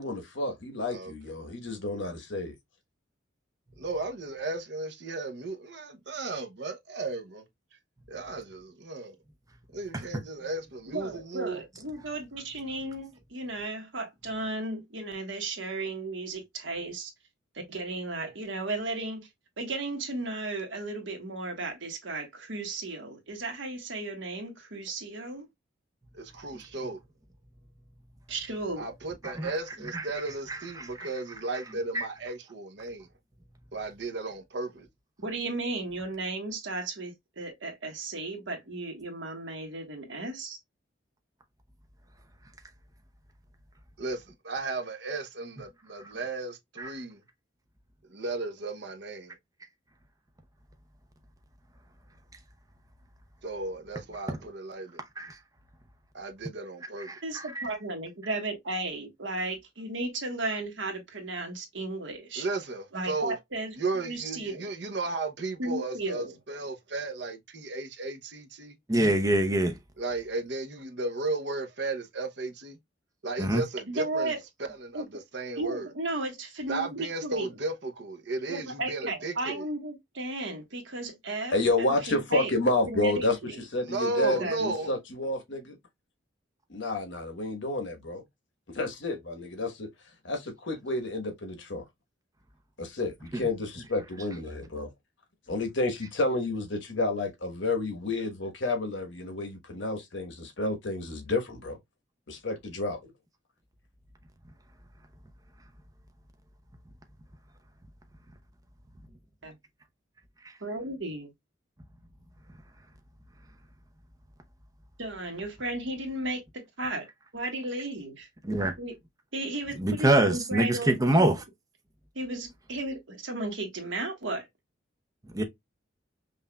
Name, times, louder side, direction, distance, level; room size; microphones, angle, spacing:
voice 1, 0.0-2.5 81.5-83.4 83.7-85.8 86.7-88.2 88.7-89.9 90.2-91.8 92.8-94.9 95.5-101.8 102.3-103.1, left 2 dB, 70° left, 1.2 m, -30 dB
voice 2, 3.8-7.4 8.1-9.2 9.7-11.6 26.1-27.0 28.8-33.1 33.7-34.9 44.0-47.2 48.1-49.4 53.4-55.0 56.1-57.1 62.4-63.4 63.8-68.7 70.0-72.8 73.2-74.3 74.7-75.9 76.7-79.6 83.8-84.9, right 3 dB, 60° right, 0.8 m, -35 dB
voice 3, 10.9-17.1 17.5-19.3 19.6-25.5 28.3-28.9 35.2-40.6 57.2-62.5 62.9-63.8 64.0-64.7 65.6-66.3 73.9-74.4 74.9-75.1 75.6-77.5 78.5-82.5 82.9-83.6 84.2-84.6 109.4-109.5 110.6-111.3 115.0-117.1 117.3-118.3 118.8-118.9 119.3-121.4 122.1-124.5, right 2 dB, 75° right, 1.4 m, -34 dB
voice 4, 68.9-69.7 73.4-73.6 118.4-118.7 119.8-121.3 125.3-125.4, right 1 dB, 15° right, 0.7 m, -24 dB
5.5 x 2.6 x 2.3 m
head